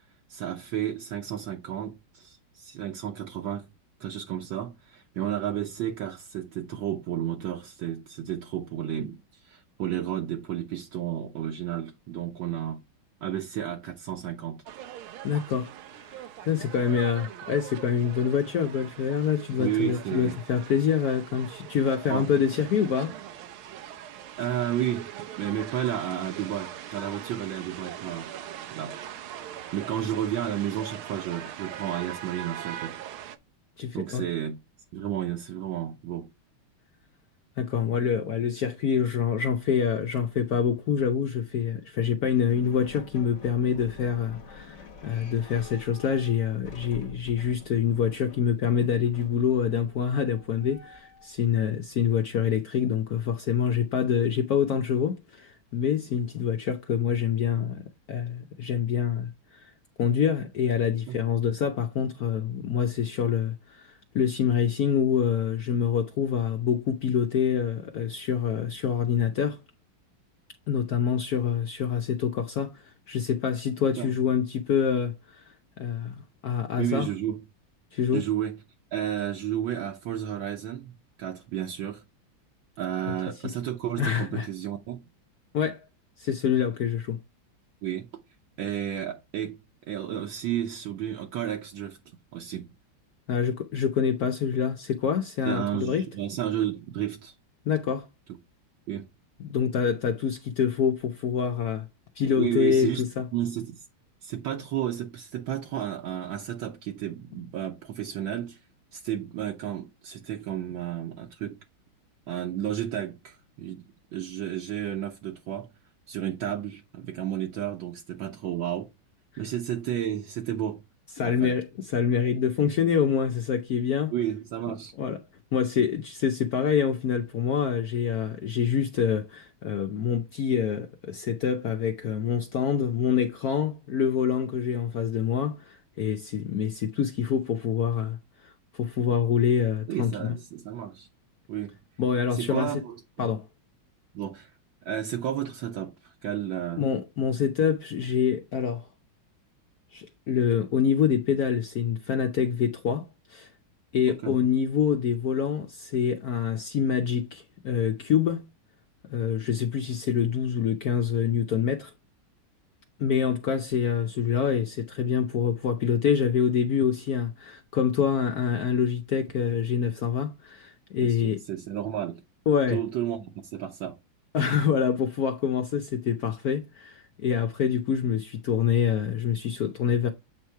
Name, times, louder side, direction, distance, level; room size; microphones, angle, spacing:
voice 1, 0.3-3.7 4.0-12.8 13.2-14.6 19.6-20.4 22.1-22.3 24.4-28.3 28.7-28.9 29.7-33.0 33.9-34.6 34.9-36.3 61.1-61.2 74.0-74.1 76.8-77.4 78.1-78.6 78.9-82.0 82.8-85.0 87.8-88.1 88.6-89.6 89.9-92.0 92.3-92.7 95.4-97.3 98.9-99.1 102.4-103.0 103.3-103.8 104.2-108.6 108.9-111.6 112.3-115.7 116.1-118.9 119.4-120.8 121.2-121.5 124.1-124.9 139.9-141.1 141.5-141.8 142.3-143.3 144.1-144.5 144.8-146.8 154.1-154.4 171.0-172.2 172.7-174.0, right 11 dB, 75° right, 1.6 m, -32 dB
sound 1, 14.7-33.4, right 11 dB, 90° right, 1.6 m, -41 dB
voice 2, 15.2-15.7 16.2-23.2 33.8-34.2 37.6-59.6 60.0-69.6 70.7-72.8 73.1-75.4 75.8-77.1 77.9-78.2 84.0-84.5 85.5-85.8 86.2-87.2 93.3-96.0 97.7-98.1 99.4-101.9 102.2-103.3 121.2-121.7 121.9-124.1 125.0-125.2 125.5-138.2 138.4-140.3 142.0-142.7 143.2-143.4 146.8-148.8 149.9-153.5 153.9-158.4 159.1-161.9 163.0-171.4 172.5-172.8 174.3-180.1, left 8 dB, 65° left, 0.9 m, -26 dB
sound 2, 42.2-51.3, left 5 dB, 45° left, 1.2 m, -47 dB
8.3 x 3.1 x 4.6 m
omnidirectional pair, 2.3 m